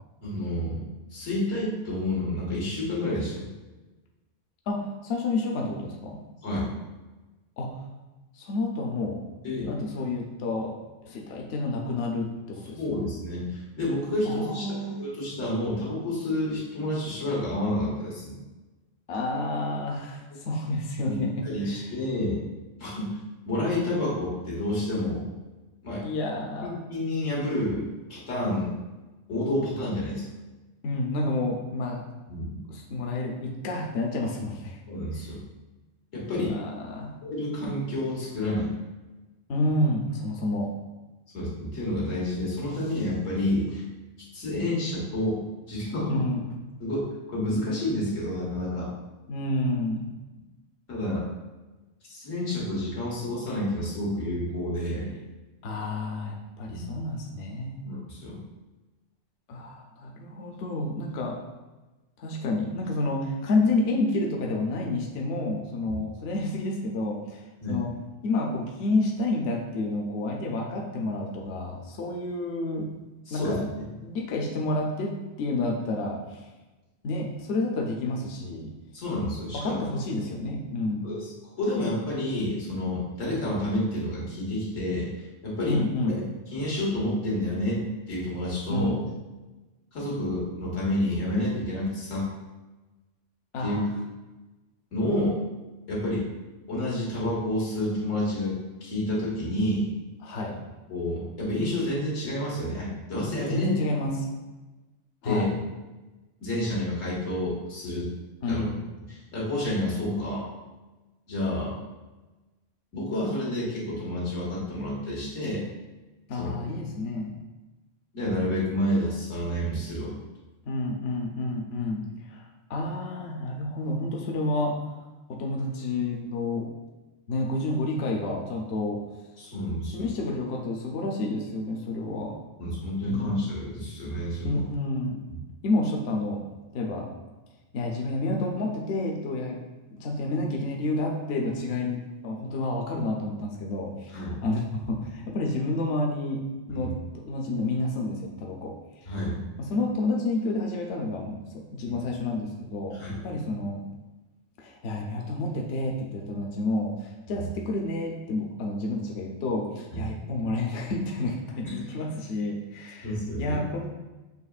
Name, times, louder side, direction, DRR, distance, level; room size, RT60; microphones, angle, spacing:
voice 1, 0.2-0.9 1.1-3.5 6.4-6.7 9.4-9.7 12.8-18.4 21.1-22.5 22.8-23.1 23.5-25.3 25.8-26.0 26.6-28.7 29.3-30.2 32.3-32.6 34.9-35.4 36.1-36.6 37.2-38.7 41.3-43.8 44.3-45.4 45.7-46.1 46.8-47.0 47.3-48.9 50.9-51.2 52.1-55.1 56.7-56.8 57.8-58.4 65.9-66.0 67.6-67.8 73.3-73.6 78.9-79.9 81.0-81.2 81.6-85.1 85.4-85.8 86.5-87.8 88.1-89.0 89.9-92.3 93.6-93.8 94.9-95.4 95.9-96.2 96.7-99.9 100.9-103.7 105.2-105.5 106.4-108.1 108.5-108.7 109.1-110.5 111.3-111.8 112.9-115.6 116.4-116.5 118.1-120.1 129.4-130.1 132.6-134.7 135.3-135.4 144.1-144.4 146.7-146.9 149.1-149.4 151.9-152.0 152.9-153.2 157.3-157.5 159.9-160.1 161.6-161.7 163.0-163.6, left 1 dB, 90° left, -6 dB, 1.7 m, -29 dB
voice 2, 4.7-6.2 7.6-7.8 8.3-10.8 11.0-13.1 14.3-15.0 19.1-21.3 26.0-26.8 30.8-32.0 32.7-34.8 36.4-37.1 39.5-40.7 46.1-46.5 49.3-50.1 55.6-57.8 59.5-61.4 62.2-67.9 68.2-72.9 73.3-73.7 74.0-76.4 77.0-78.7 79.5-81.1 85.7-86.2 88.7-89.0 93.5-93.8 100.2-100.6 103.5-104.2 105.2-105.5 108.4-108.8 116.3-117.3 120.7-124.8 125.3-126.7 127.3-129.0 129.9-132.4 133.0-133.4 134.4-135.2 135.6-136.4 136.7-137.1 137.7-139.6 139.9-146.4 146.7-146.9 147.2-148.8 149.0-149.1 149.6-153.8 154.6-163.1 163.4-163.9, left 2 dB, 65° left, 0 dB, 0.8 m, -29 dB
6.4 x 2.9 x 2.4 m, 1.1 s
omnidirectional pair, 1.3 m